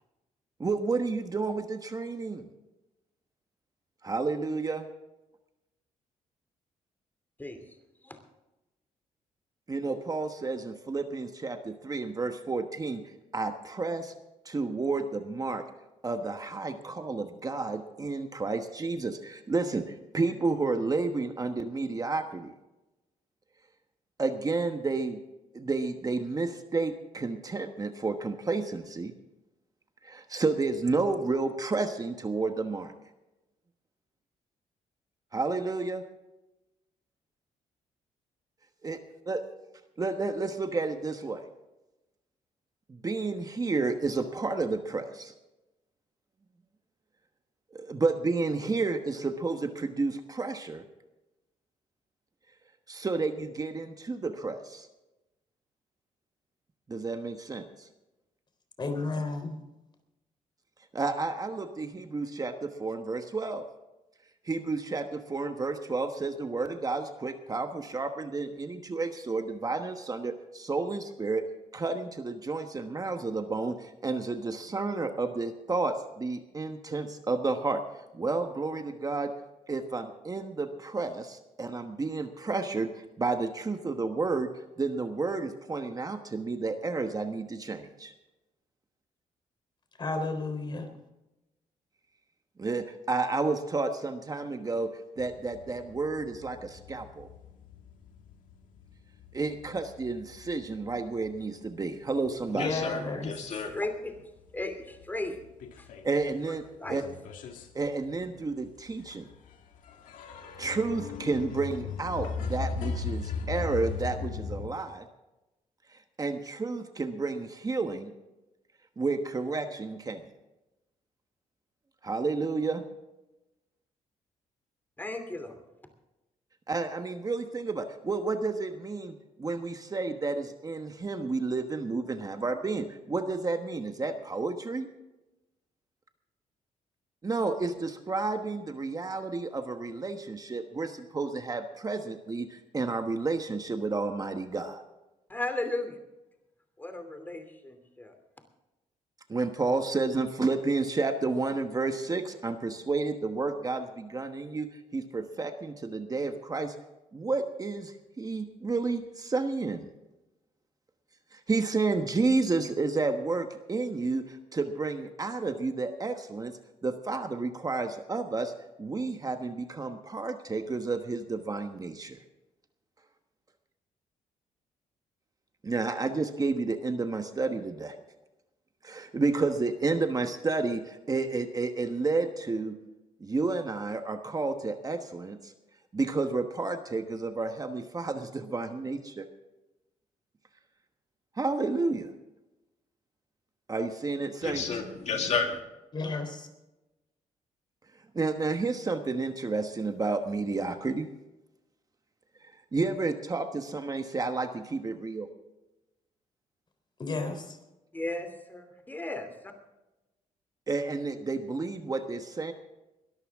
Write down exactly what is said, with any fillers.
What, what are you doing with the training? Hallelujah. Jesus. You know, Paul says in Philippians chapter three and verse fourteen, I press toward the mark of the high call of God in Christ Jesus. Listen, people who are laboring under mediocrity, again, they, they, they mistake contentment for complacency. So there's no real pressing toward the mark. Hallelujah. It, let, let, let, let's look at it this way. Being here is a part of the press. But being here is supposed to produce pressure so that you get into the press. Does that make sense? Amen. I, I looked at Hebrews chapter four and verse twelve. Hebrews chapter four and verse twelve says the word of God is quick, powerful, sharper than any two-edged sword, dividing asunder soul and spirit, cutting to the joints and marrows of the bone, and is a discerner of the thoughts, the intents of the heart. Well, glory to God. If I'm in the press and I'm being pressured by the truth of the word, then the word is pointing out to me the areas I need to change. Hallelujah. I, I was taught some time ago that, that that word is like a scalpel. It cuts the incision right where it needs to be. Hello, somebody. Yes, sir. Yes, sir. Straight, straight, straight. And, and then, and, and then through the teaching, truth can bring out that which is error, that which is a lie, and truth can bring healing where correction came. Hallelujah. Thank you, Lord. I, I mean, really think about it. Well, what does it mean when we say that it's in him we live and move and have our being? What does that mean? Is that poetry? No, it's describing the reality of a relationship we're supposed to have presently in our relationship with Almighty God. Hallelujah. What a relationship. When Paul says in Philippians chapter one and verse six, I'm persuaded the work God has begun in you, he's perfecting to the day of Christ. What is he really saying? He's saying Jesus is at work in you to bring out of you the excellence the Father requires of us, we having become partakers of his divine nature. Now, I just gave you the end of my study today. Because the end of my study, it, it, it led to you and I are called to excellence because we're partakers of our Heavenly Father's divine nature. Hallelujah. Are you seeing it, saints? Yes, sir. Yes, sir. Yes. Now, now, here's something interesting about mediocrity. You ever talk to somebody and say, I like to keep it real? Yes. Yes, sir. Yes. And they believe what they're saying.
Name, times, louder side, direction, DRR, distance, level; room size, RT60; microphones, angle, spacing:
voice 1, 0.6-2.5 4.0-4.9 9.7-13.0 13.3-14.1 14.4-15.6 16.0-22.5 24.2-25.2 25.5-29.1 30.0-32.9 35.3-36.0 38.8-39.0 39.3-39.4 40.0-41.4 42.9-45.3 47.7-50.8 52.9-54.9 56.9-57.9 60.9-63.6 64.4-71.4 71.7-77.8 78.1-79.3 79.7-84.5 84.8-88.1 92.6-94.9 95.2-97.3 99.3-102.7 106.0-106.6 106.9-107.0 107.7-109.3 110.6-115.1 115.9-118.1 119.0-120.3 122.0-122.8 126.7-134.9 137.2-144.8 149.3-156.7 157.1-159.8 161.3-168.5 168.8-172.2 175.6-177.9 178.8-182.7 183.2-185.5 185.9-189.3 191.4-192.1 193.7-194.6 198.1-201.1 202.7-205.3 210.7-212.5, right 3 dB, 30° right, 7 dB, 1.2 m, -31 dB
voice 2, 58.8-59.6 90.0-90.9 102.5-103.4 195.9-196.5 207.0-207.6, left 3 dB, 35° left, 6 dB, 3.7 m, -32 dB
sound 1, 95.2-101.8 102.2-103.3 103.7-103.8 104.1-104.2 104.5-106.3 106.7-114.7, left 5 dB, 90° left, 1.8 m, -38 dB
voice 3, 102.6-103.7 194.4-195.6, left 5 dB, 60° left, 3 dB, 2.4 m, -31 dB
voice 4, 103.7-104.1 104.5-105.4 105.8-105.9 106.8-107.0 125.0-125.6 145.3-146.0 146.8-148.1 207.9-209.2, left 2 dB, 15° left, 6 dB, 2.9 m, -35 dB
21.0 x 13.5 x 3.6 m, 0.99 s
cardioid pair, 100°, 13 cm